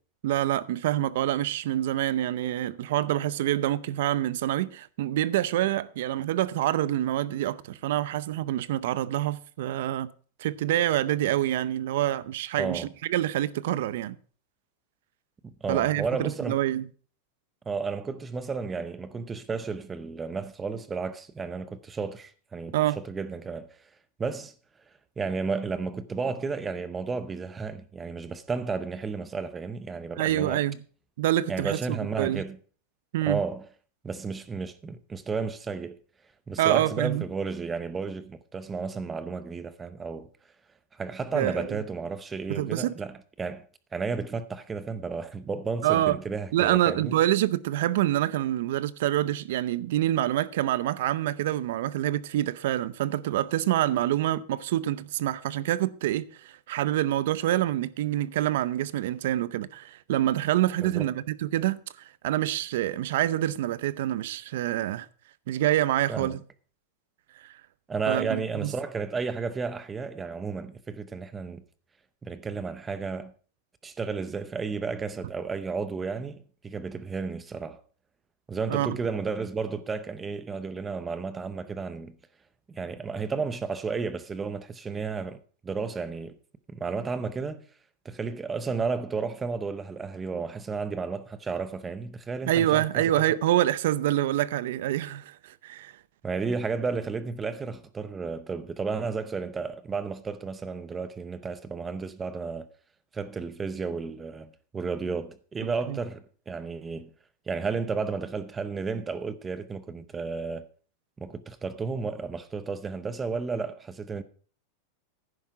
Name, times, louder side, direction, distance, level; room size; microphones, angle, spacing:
voice 1, 0.2-10.1 10.4-14.1 15.7-16.8 22.7-23.0 30.2-30.8 31.2-31.8 32.2-32.4 33.1-33.4 36.6-37.2 41.3-41.8 42.5-43.0 45.8-46.2 46.5-61.8 62.2-65.1 65.5-66.4 68.1-68.7 78.7-79.0 92.4-95.9 105.9-106.0, right 13 dB, 60° right, 0.6 m, -26 dB
voice 2, 12.6-12.9 15.4-16.6 17.7-23.8 24.2-24.5 25.2-30.6 31.5-32.6 33.2-33.6 34.0-36.0 36.5-40.3 40.9-43.7 43.9-47.2 60.8-61.1 66.1-66.4 67.9-71.6 72.2-73.3 73.8-77.8 78.5-82.2 82.7-85.4 85.6-86.4 86.7-87.6 88.0-93.1 96.2-102.7 103.1-107.1 107.5-110.7 111.2-114.2, right 4 dB, 10° right, 0.6 m, -32 dB
10.5 x 9.6 x 4.7 m
supercardioid pair, 175°, 0 cm